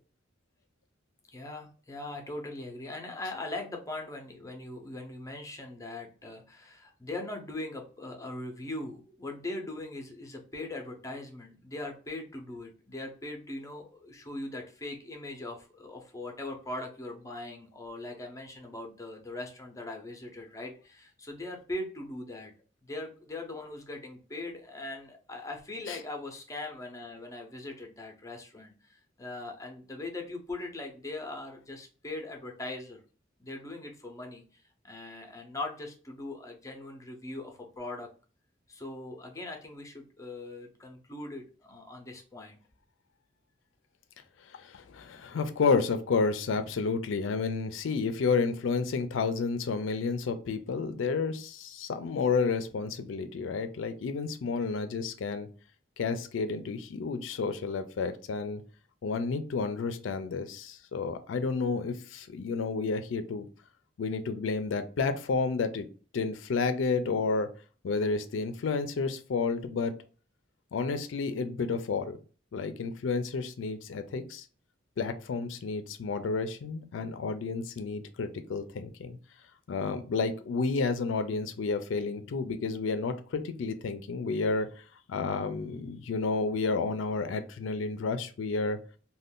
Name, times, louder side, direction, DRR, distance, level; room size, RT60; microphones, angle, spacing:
voice 1, 1.3-22.5 22.8-33.0 33.4-38.1 38.7-42.6, left 2 dB, 15° left, 2 dB, 0.6 m, -40 dB
voice 2, 44.6-55.5 56.0-58.6 59.0-63.5 64.0-65.9 66.1-67.5 67.8-69.9 70.7-72.2 72.5-74.5 75.0-79.2 79.7-84.7 85.1-88.8, left 4 dB, 70° left, 10 dB, 0.4 m, -31 dB
2.5 x 2.2 x 3.5 m, 0.38 s
head